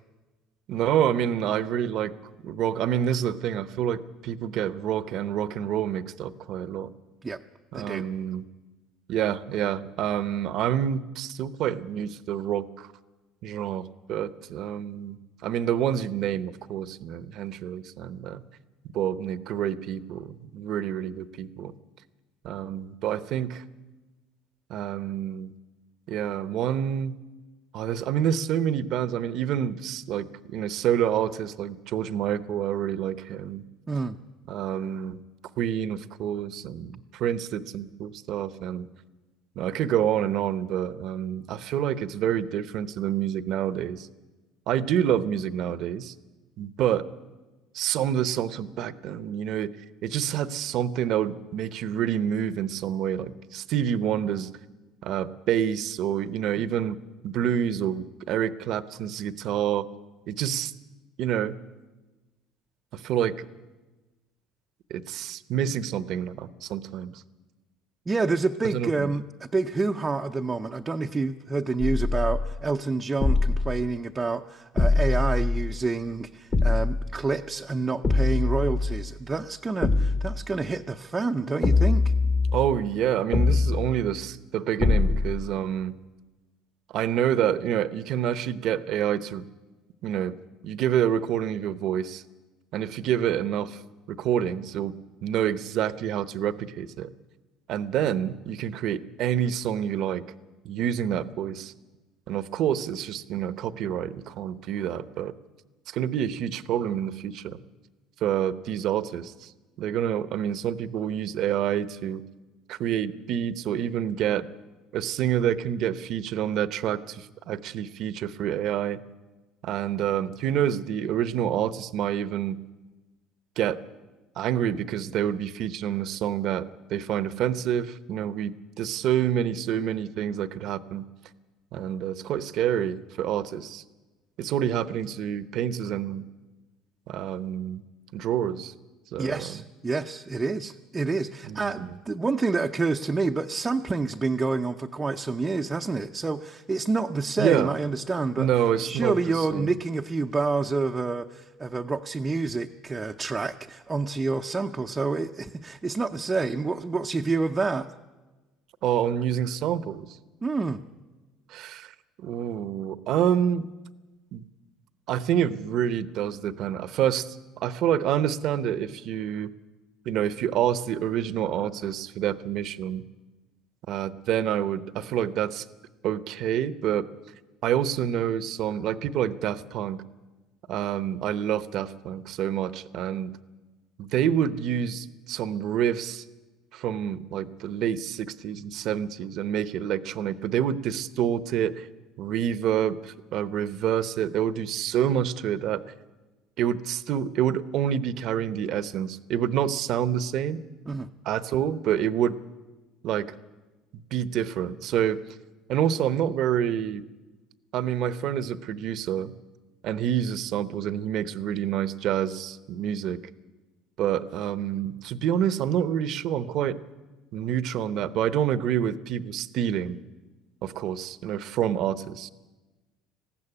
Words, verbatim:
No, I mean, I really like rock. I mean, this is the thing. I feel like people get rock and rock and roll mixed up quite a lot. Yep, they do. Um, yeah, yeah. Um, I'm still quite new to the rock genre, but um, I mean, the ones you've named, of course, you know, Hendrix and uh, Bob, they're great people, really, really good people. Um, but I think, um, yeah, one. Oh, there's, I mean, there's so many bands. I mean, even s- like, you know, solo artists like George Michael, I really like him. Mm. Um, Queen, of course, and Prince did some cool stuff, and you know, I could go on and on, but um, I feel like it's very different to the music nowadays. I do love music nowadays, but some of the songs from back then, you know, it just had something that would make you really move in some way, like Stevie Wonder's uh, bass, or you know, even blues, or Eric Clapton's guitar. It just, you know, I feel like it's missing something now sometimes. Yeah, there's a I don't big know. um, a big hoo-ha at the moment. I don't know if you've heard the news about Elton John complaining about uh, A I using um, clips and not paying royalties. That's gonna that's gonna hit the fan, don't you think? Oh yeah, I mean this is only the s- the beginning because um I know that you know you can actually get A I to you know you give it a recording of your voice, and if you give it enough recordings, it'll know exactly how to replicate it, and then you can create any song you like using that voice. And of course, it's just you know copyright. You can't do that, but it's going to be a huge problem in the future for these artists. They're gonna, I mean, some people will use A I to create beats or even get a singer that can get featured on their track to f- actually feature through A I. And um, who knows, the original artist might even get angry because they would be featured on a song that they find offensive. You know, we there's so many, so many things that could happen, and uh, it's quite scary for artists. It's already happening to painters and um, drawers. So Yes, um, yes, it is. It is. Uh, mm, the one thing that occurs to me, but sampling's been going on for quite some years, hasn't it? So it's not the same, yeah, I understand, but no, it's surely not the you're same. nicking a few bars of a, of a Roxy Music uh, track onto your sample. So it, it's not the same. What, what's your view of that? Oh, on using samples. Ooh, um, I think it really does depend. At first, I feel like I understand it if you, you know, if you ask the original artist for their permission, uh, then I would, I feel like that's okay. But I also know some, like people like Daft Punk. Um, I love Daft Punk so much, and they would use some riffs from like the late sixties and seventies and make it electronic, but they would distort it, reverb, uh, reverse it. They would do so much to it that it would still, it would only be carrying the essence. It would not sound the same at all, but it would like be different. So, and also I'm not very, I mean, my friend is a producer and he uses samples and he makes really nice jazz music. But um, to be honest, I'm not really sure. I'm quite neutral on that, but I don't agree with people stealing, of course, you know, from artists.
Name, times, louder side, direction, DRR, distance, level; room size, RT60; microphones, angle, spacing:
voice 1, 0.7-2.1 2.4-6.9 7.7-8.4 9.1-12.9 13.4-18.4 18.9-21.7 22.4-23.6 24.7-25.5 26.1-27.1 27.7-33.6 34.5-35.2 35.6-38.9 39.6-44.1 44.7-46.1 46.6-47.0 47.7-49.7 50.0-54.5 55.0-57.0 57.2-59.8 60.3-60.7 61.2-61.6 62.9-63.4 64.9-67.2 68.7-69.1 82.5-85.9 86.9-89.4 90.0-90.3 90.6-92.2 92.7-93.8 94.1-94.9 95.2-97.1 97.7-100.2 100.6-101.7 102.3-105.3 105.9-107.6 108.2-109.5 109.8-112.2 112.7-114.5 114.9-119.0 119.6-122.6 123.6-123.8 124.4-131.1 131.7-133.8 134.4-136.2 137.1-137.8 138.1-138.7 139.1-139.6 141.5-142.0 147.4-147.7 148.4-149.8 158.8-160.2 161.5-163.7 164.3-164.4 165.1-169.5 170.1-173.0 173.9-175.6 176.0-177.0 177.6-180.0 180.7-183.3 184.0-186.2 186.7-191.9 192.2-195.8 196.6-200.6 201.2-202.4 203.0-203.3 203.9-205.2 205.7-207.0 207.7-209.3 209.8-213.2 214.0-216.8 217.3-220.0 220.6-222.3, right 10 dB, 55° right, 15 dB, 0.8 m, -27 dB
voice 2, 7.7-8.1 33.9-34.2 68.1-82.1 139.2-148.5 148.8-157.9 160.4-160.8 200.9-201.1, right 3 dB, 15° right, 3 dB, 0.6 m, -28 dB
sound 1, 71.8-72.6 73.2-73.8 74.8-75.8 76.5-77.1 78.0-79.1 79.8-80.4 81.6-82.7 83.3-84.0 84.8-85.4, left 3 dB, 20° left, 1.0 m, -23 dB
19.5 x 15.0 x 9.8 m, 1.2 s
cardioid pair, 140°, 0 cm